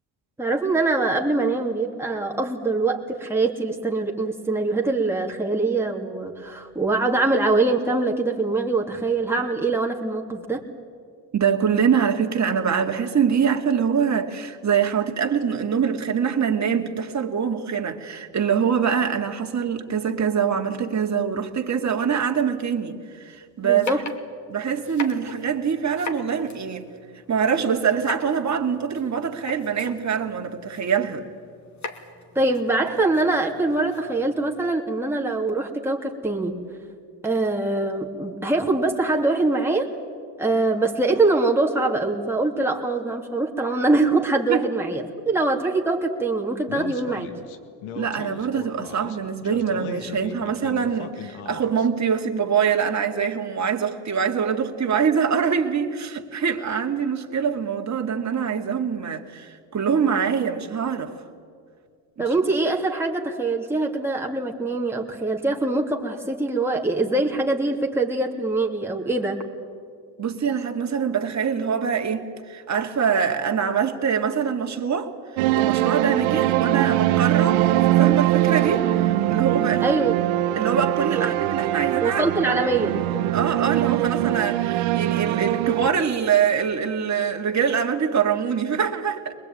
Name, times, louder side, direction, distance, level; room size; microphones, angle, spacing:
voice 1, 0.4-10.6 23.6-24.0 32.3-36.6 37.2-39.9 40.4-47.3 62.2-69.4 79.8-80.1 81.1-81.3 82.0-83.0, right 2 dB, 5° right, 3.0 m, -23 dB
voice 2, 11.3-24.0 24.5-26.9 27.3-31.2 44.5-44.7 47.9-61.1 62.2-62.3 70.2-75.1 75.5-79.9 80.6-82.2 83.3-89.3, right 7 dB, 35° right, 2.3 m, -24 dB
sound 1, 23.8-34.7, left 4 dB, 35° left, 2.9 m, -41 dB
Speech, 46.7-51.9, left 8 dB, 80° left, 1.9 m, -38 dB
sound 2, 75.4-85.9, right 15 dB, 80° right, 1.2 m, -22 dB
23.5 x 20.5 x 9.4 m
supercardioid pair, 75°, 49 cm